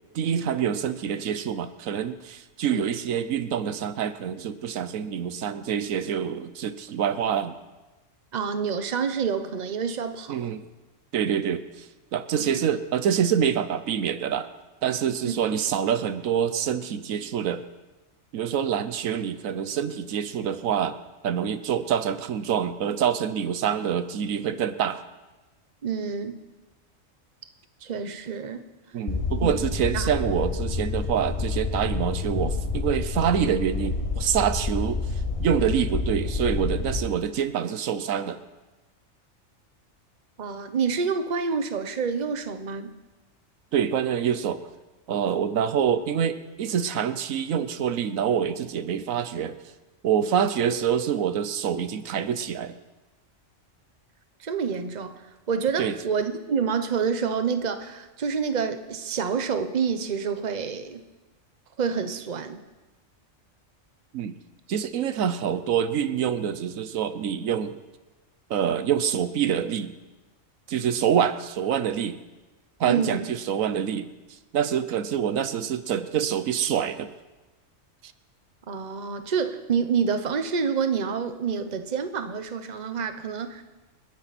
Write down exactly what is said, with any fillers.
第一，还没有身体的接触嘛，可能就有一些运动的伤害，可能就不小心扭伤，这些就是题外话了。啊，扭伤是有可能，因为需要跑。嗯，对对对，那这些是呃这些是没办法避免的啦。但是是说你少了很多身体接触的，比如说篮球，你可能身体接触的话，很容易做造成碰撞，而造成扭伤的几率会更大。嗯，确实。嗯，不过之前像我之前的话，之前打羽毛球，我因为发力的原因，我杀球用的力不对，所以我的那时我的肩膀是受伤的。哦，你是用惯用手是右手吗？对，惯用右手，呃，我然后因为一直长期用错力，然后我也自己也没发觉，我发觉的时候是我的手已经抬不起来。这么严重？我觉得对，我羽毛球的时候，那个就是那个小手臂其实会会很酸。嗯，其实因为它好多运用的只是说你用呃用手臂的力，就是手腕手腕的力，它很讲究嗯，手腕的力。那时可是我那时是整个手臂甩的。哦，就你你的方式，如果你要你的肩膀会受伤的话，可能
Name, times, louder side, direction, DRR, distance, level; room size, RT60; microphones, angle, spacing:
voice 1, 0.1-7.6 10.3-10.6 11.1-14.5 14.8-17.6 18.3-21.0 21.2-25.0 28.9-35.0 35.4-38.4 43.7-44.6 45.1-49.6 50.0-52.7 55.8-56.0 64.1-64.4 64.7-67.8 68.5-69.9 70.7-72.2 72.8-74.1 74.5-77.1, right 8 dB, 85° right, 12 dB, 1.2 m, -26 dB
voice 2, 8.3-10.5 12.4-12.6 15.2-15.3 25.8-26.4 27.8-28.6 29.4-29.5 29.9-30.0 40.4-42.9 54.4-55.2 55.5-61.0 61.8-62.6 72.9-73.2 78.7-83.6, right 6 dB, 35° right, 9 dB, 1.0 m, -28 dB
sound 1, 29.1-37.1, left 4 dB, 30° left, 0.8 m, -28 dB
28.5 x 10.5 x 4.2 m, 1.1 s
omnidirectional pair, 1.4 m